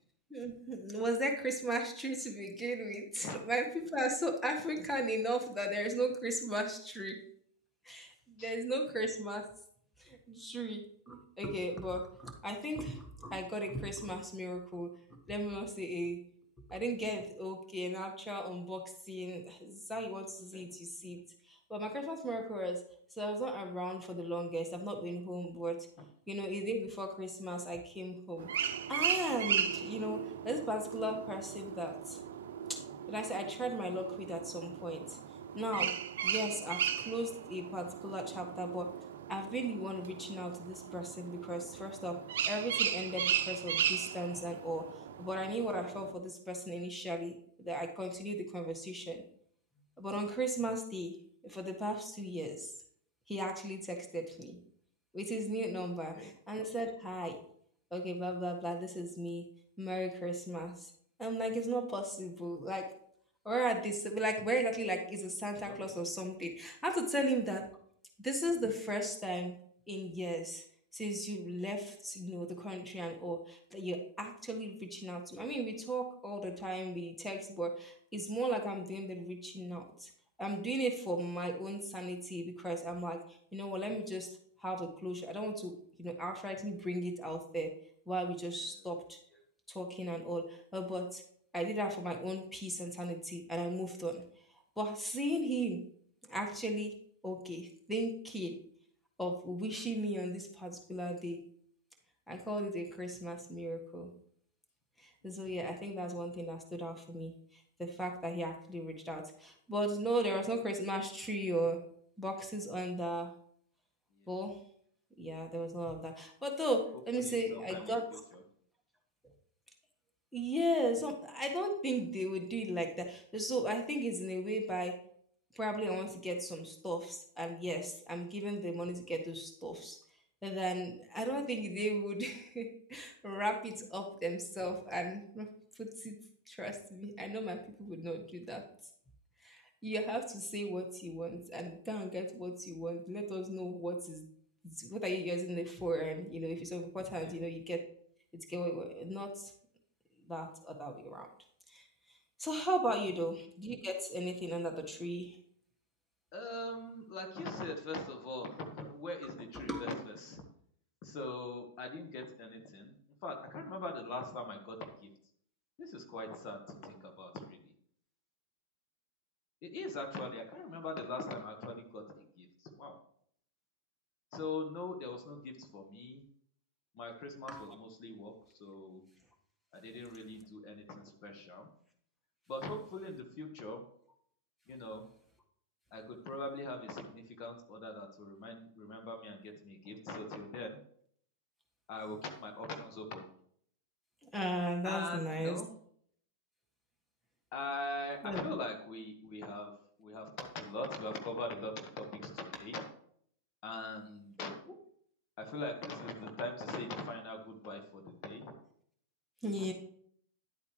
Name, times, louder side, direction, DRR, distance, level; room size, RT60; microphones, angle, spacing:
voice 1, 0.3-7.2 7.8-9.5 10.0-10.8 11.1-14.9 15.3-16.2 16.7-21.2 21.5-22.8 23.2-25.9 26.3-32.2 32.7-35.2 35.5-35.9 36.2-38.9 39.3-44.9 45.2-49.2 50.0-51.2 51.4-52.7 53.3-54.6 55.1-57.4 57.9-59.4 59.8-60.9 61.2-62.9 63.4-67.7 68.2-69.6 69.9-70.6 70.9-80.1 80.4-83.2 83.5-85.7 86.0-87.7 88.1-89.2 89.7-91.2 91.5-94.2 94.8-95.8 96.3-96.9 97.2-98.6 99.2-101.4 102.3-104.1 105.0-111.8 112.2-113.3 114.3-114.6 115.2-118.0 120.3-125.0 125.5-130.0 130.4-135.5 135.8-136.2 136.5-138.6 139.4-144.2 144.6-147.8 148.5-149.5 150.3-151.3 151.7-151.9 152.4-155.4 159.6-159.8 177.5-177.7 194.2-195.6 198.2-198.4 204.4-204.5 209.4-209.7, right 1 dB, 5° left, 2 dB, 1.6 m, -37 dB
sound 1, 28.4-46.1, right 9 dB, 70° right, 0.6 m, -37 dB
voice 2, 65.6-66.0 114.2-114.3 117.2-118.4 147.2-147.4 156.3-160.4 161.0-162.9 163.2-165.1 165.8-167.7 169.6-173.0 174.3-176.2 176.9-178.3 178.6-179.0 179.7-181.7 182.5-183.8 184.7-185.0 185.9-190.8 191.9-193.2 194.8-195.7 197.5-199.7 200.0-202.8 203.6-204.6 205.4-208.5 209.5-209.7, left 2 dB, 45° left, 5 dB, 1.5 m, -42 dB
11.0 x 8.3 x 3.3 m, 0.62 s
hypercardioid pair, 105°, 0 cm